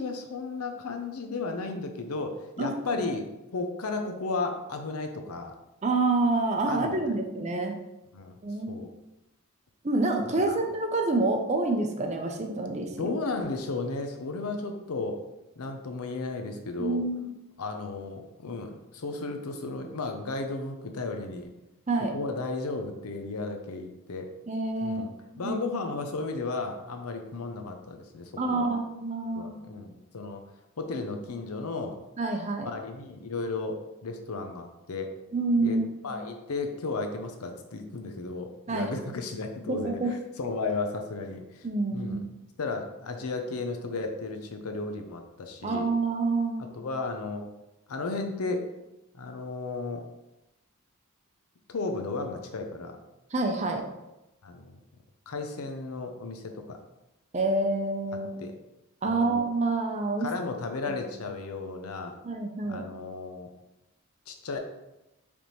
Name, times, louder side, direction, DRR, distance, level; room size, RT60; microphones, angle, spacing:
voice 1, 0.0-3.2 3.5-5.5 6.7-7.0 8.1-8.4 8.7-8.9 10.4-10.5 13.0-15.2 15.6-17.0 17.6-21.5 22.1-24.3 24.8-28.7 29.4-30.4 30.8-32.0 32.6-35.1 35.6-41.7 41.9-42.2 42.6-45.9 46.7-47.4 47.9-48.7 49.1-50.0 51.7-53.0 54.4-54.8 55.3-56.8 58.4-58.5 59.0-59.4 60.2-62.1 62.7-63.5 64.3-64.6, left 3 dB, 85° left, 5 dB, 0.6 m, -34 dB
voice 2, 5.8-7.8 8.4-8.8 9.8-13.1 16.8-17.3 21.9-22.2 24.5-25.1 25.3-25.6 28.4-29.6 32.2-32.7 35.3-36.2 38.7-38.9 39.7-40.1 41.6-42.3 45.6-46.8 53.3-53.9 57.3-58.4 59.0-60.3 60.9-61.0 62.2-62.9, right 2 dB, 30° right, 3 dB, 0.5 m, -28 dB
5.1 x 3.4 x 3.0 m, 0.94 s
head